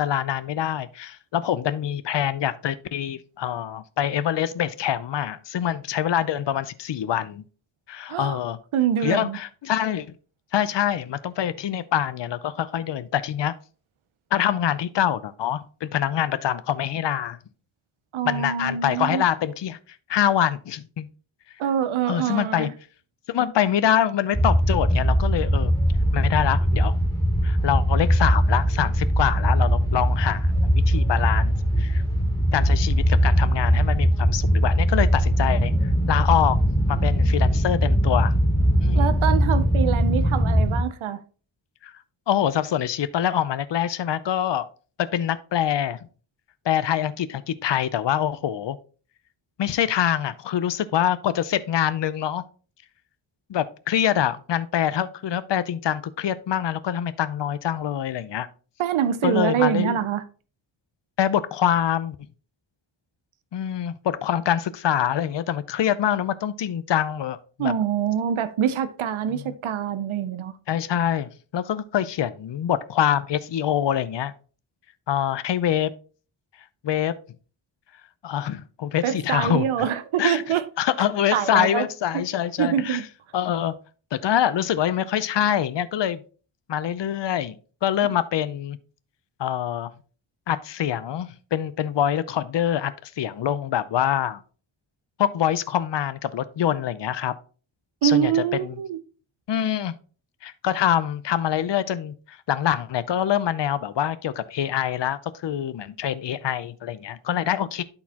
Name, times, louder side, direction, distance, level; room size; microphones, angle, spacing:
voice 1, 0.0-7.4 7.9-8.6 9.0-10.1 10.5-13.5 14.3-17.4 18.2-21.1 22.1-22.7 23.3-25.7 26.1-27.0 27.4-32.0 32.5-36.6 36.9-38.3 38.8-39.1 41.8-41.9 42.3-44.7 45.0-46.0 46.6-48.8 49.6-52.4 53.5-58.5 59.2-60.0 61.2-62.2 63.5-67.7 69.3-69.4 70.7-74.3 75.1-75.9 76.8-77.1 78.2-79.9 80.2-80.4 80.8-83.0 83.3-83.8 84.1-86.2 86.7-87.5 87.8-88.8 89.4-89.9 90.5-94.4 95.2-97.3 98.0-98.8 99.5-99.9 100.4-107.8, left 10 dB, 60° left, 0.6 m, -25 dB
voice 2, 8.7-9.4 18.1-19.2 21.6-22.7 38.9-41.2 58.8-60.2 67.6-70.5 79.0-80.6 81.3-81.9 82.1-82.3 82.6-83.0 88.0-88.1 98.0-99.0, right 9 dB, 75° right, 0.7 m, -25 dB
sound 1, 24.3-40.8, equal, 10° left, 1.8 m, -20 dB
11.5 x 4.1 x 2.8 m
wide cardioid pair, 120°, 48 cm